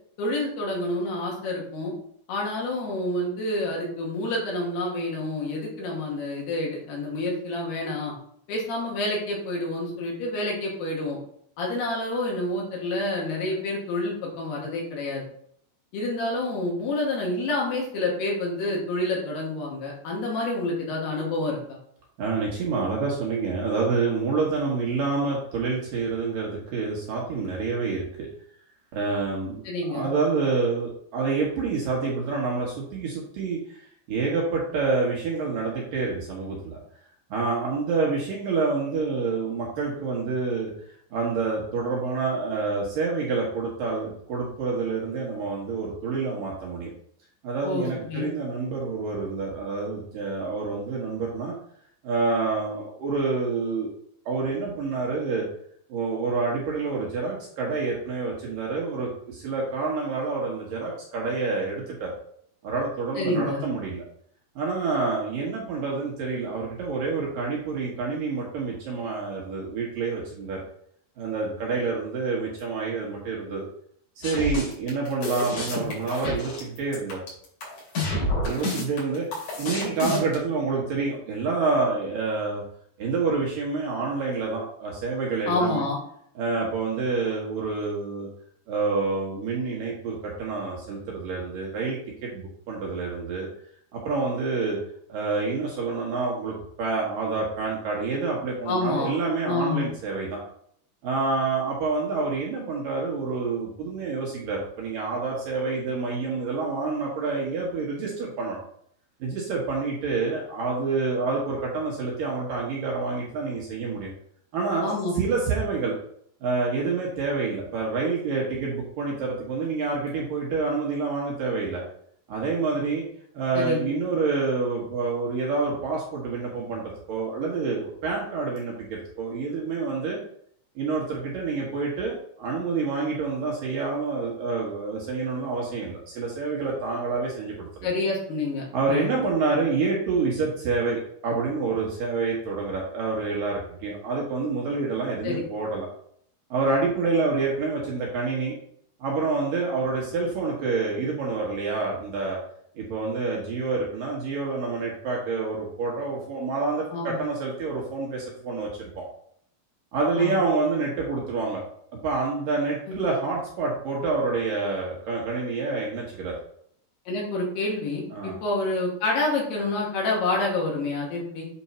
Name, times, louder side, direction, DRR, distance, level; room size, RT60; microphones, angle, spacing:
voice 1, 0.2-1.9 2.3-8.1 8.5-11.2 11.6-15.3 15.9-21.8 29.7-30.1 47.6-48.3 63.2-63.7 85.5-86.0 98.7-99.1 99.4-99.8 114.8-115.1 123.5-123.8 137.8-139.1 145.2-145.4 156.9-157.2 160.2-160.3 162.9-163.0 167.1-171.5, left 2 dB, 70° left, -2 dB, 4.1 m, -28 dB
voice 2, 22.2-28.3 28.9-29.6 29.9-33.6 34.1-36.8 37.3-40.7 41.1-46.9 47.4-51.5 52.0-53.9 54.3-55.5 55.9-62.1 62.6-64.0 64.6-70.6 71.2-73.7 74.2-77.2 78.4-79.3 79.6-82.6 83.0-85.8 86.4-88.3 88.7-93.5 93.9-94.8 95.1-100.4 101.0-108.6 109.2-114.1 114.5-114.9 115.1-115.9 116.4-121.8 122.3-123.0 123.3-130.2 130.8-137.7 138.7-145.9 146.5-148.5 149.0-152.4 152.8-159.0 159.9-161.6 162.0-166.3 168.1-168.4, right 4 dB, 65° right, -3 dB, 2.5 m, -27 dB
sound 1, 74.2-80.4, left 2 dB, 50° left, 3.9 m, -28 dB
8.5 x 4.5 x 4.3 m, 0.66 s
omnidirectional pair, 5.0 m